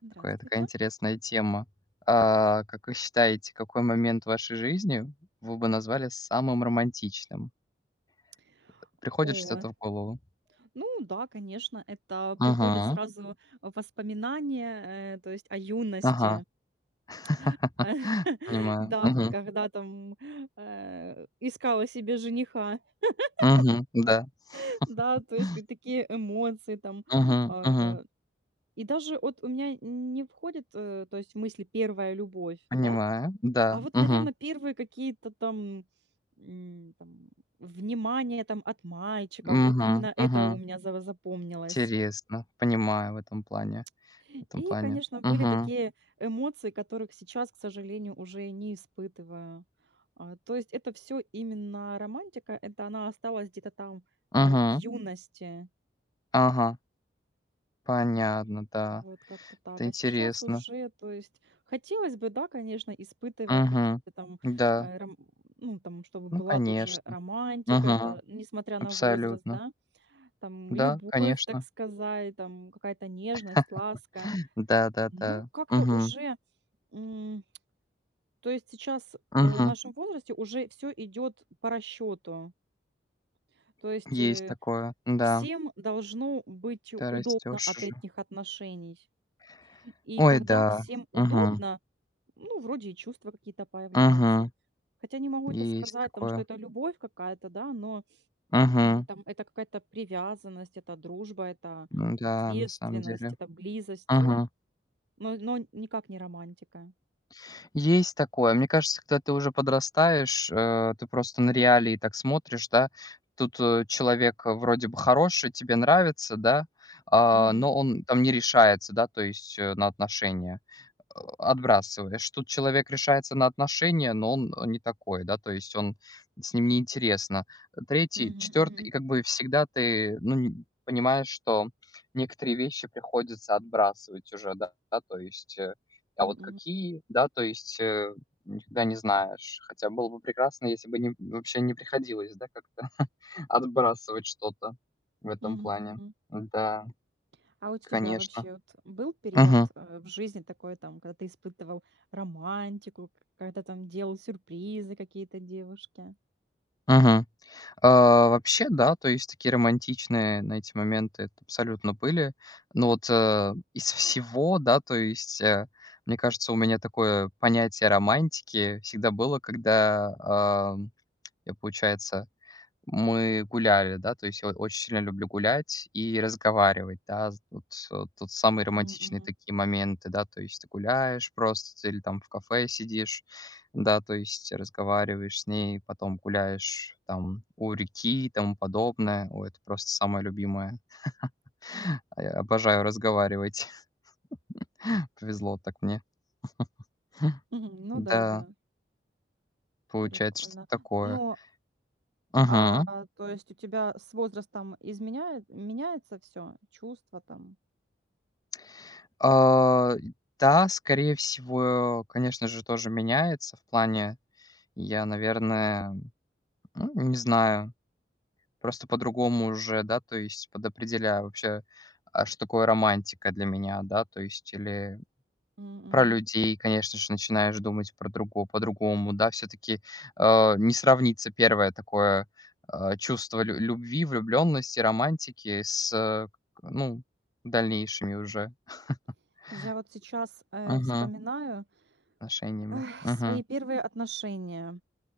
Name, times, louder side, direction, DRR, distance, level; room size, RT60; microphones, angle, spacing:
voice 1, 0.2-1.6 2.1-5.1 5.4-7.5 9.0-10.2 12.4-13.0 16.0-16.4 17.1-17.6 18.0-19.3 23.4-24.6 25.4-25.6 27.1-28.0 32.7-34.3 39.4-40.6 41.7-43.8 44.5-45.0 45.2-45.7 54.3-54.8 56.3-56.8 57.9-59.0 59.3-60.6 63.5-64.0 64.4-64.9 66.3-67.0 67.7-68.2 68.9-69.6 70.7-71.6 73.5-73.6 74.2-76.1 79.3-79.7 84.1-84.4 84.7-85.5 87.0-87.9 90.2-90.8 91.1-91.6 93.9-94.5 95.5-95.8 96.2-96.4 98.5-99.1 101.9-103.3 104.1-104.5 107.3-120.8 121.1-124.8 125.1-131.7 132.1-135.7 136.2-138.2 138.5-142.4 142.8-144.7 145.2-146.0 146.3-146.9 147.9-148.4 149.3-149.7 156.9-170.9 171.5-179.2 179.5-191.3 191.6-193.8 194.8-196.0 197.2-197.4 197.9-198.4 199.9-200.5 200.9-201.2 202.3-202.9 208.6-210.1 210.4-214.1 214.8-216.1 216.8-217.7 218.6-221.9 222.1-225.0 225.9-232.2 232.7-236.3 236.6-237.0 237.4-239.0 239.4-239.7 240.7-241.1 242.2-243.4, left 2 dB, 20° left, 1.3 m, -26 dB
voice 2, 9.2-9.6 10.7-16.4 17.4-23.5 24.5-28.0 28.8-33.0 33.7-35.8 36.4-37.3 37.6-41.8 44.2-45.9 46.2-49.6 50.2-53.5 53.8-54.0 54.4-55.7 59.0-59.4 59.6-61.3 61.7-63.6 64.2-64.4 64.8-65.1 65.6-69.7 70.1-74.3 75.1-76.4 76.9-77.4 78.4-81.3 81.6-82.5 83.8-84.5 85.2-89.0 90.1-90.6 90.9-91.8 92.4-93.3 93.7-94.2 95.1-98.0 99.6-101.9 102.5-104.4 105.2-106.9 117.3-117.6 128.2-128.9 136.2-136.6 145.4-145.7 146.0-146.1 147.6-148.6 148.9-151.8 152.1-153.1 153.4-156.1 178.8-179.3 197.5-198.5 200.0-200.6 201.0-201.4 202.5-206.6 206.8-207.5 225.6-226.1 239.5-241.6 242.7-244.8, right 3 dB, 75° right, 1.2 m, -35 dB
open air
head